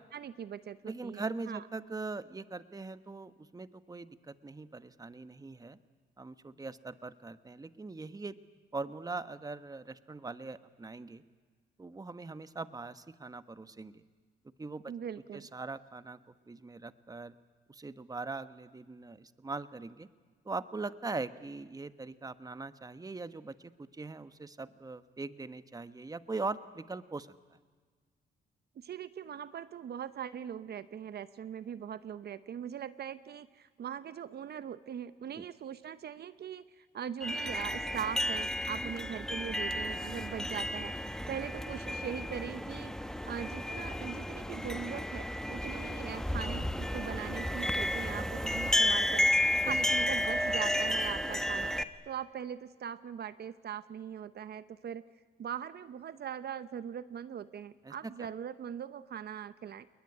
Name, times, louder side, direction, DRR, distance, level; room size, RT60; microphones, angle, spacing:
voice 1, 0.1-1.6 14.9-15.5 28.8-41.0 41.3-49.3 49.7-51.7 52.1-55.0 55.4-59.9, right 8 dB, 55° right, 13 dB, 0.9 m, -41 dB
voice 2, 0.8-5.8 6.2-8.3 8.7-11.2 11.8-14.0 14.6-14.8 15.3-16.2 16.5-17.3 17.7-20.1 20.4-27.3 35.3-35.4 38.8-38.9 49.6-49.8 57.8-58.3, right 3 dB, 20° right, 12 dB, 1.2 m, -41 dB
sound 1, 37.2-51.8, left 1 dB, 5° left, 1.3 m, -32 dB
29.0 x 20.5 x 9.9 m, 1.5 s
cardioid pair, 90°, 20 cm